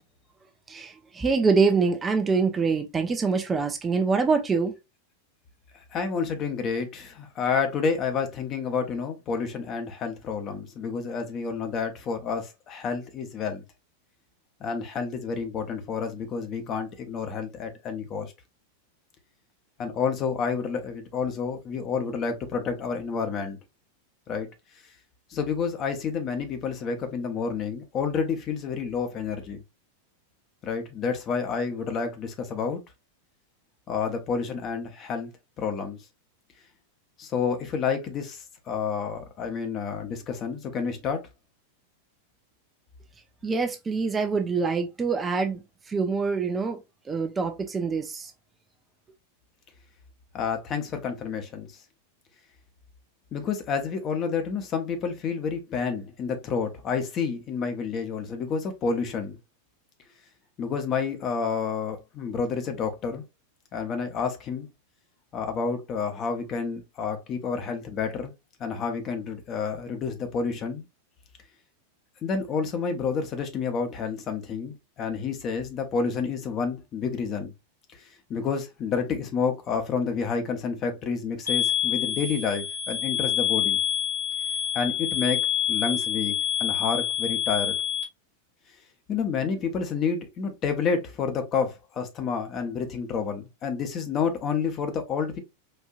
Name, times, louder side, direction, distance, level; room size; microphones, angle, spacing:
voice 1, 0.7-4.8 43.4-46.8 47.1-48.3, right 4 dB, 15° right, 0.5 m, -25 dB
voice 2, 5.9-13.6 14.6-18.3 19.8-23.6 24.3-24.5 25.3-29.6 30.6-32.8 33.9-35.3 35.6-36.0 37.2-41.2 50.3-51.7 53.3-59.4 60.6-63.2 63.7-64.7 65.3-68.3 68.6-70.8 72.2-77.5 78.3-83.8 84.7-86.3 86.6-87.8 89.1-95.4, left 5 dB, 30° left, 0.8 m, -29 dB
sound 1, 81.5-88.0, left 10 dB, 65° left, 1.8 m, -27 dB
4.1 x 2.7 x 2.4 m
figure-of-eight pair, 90°, 0 cm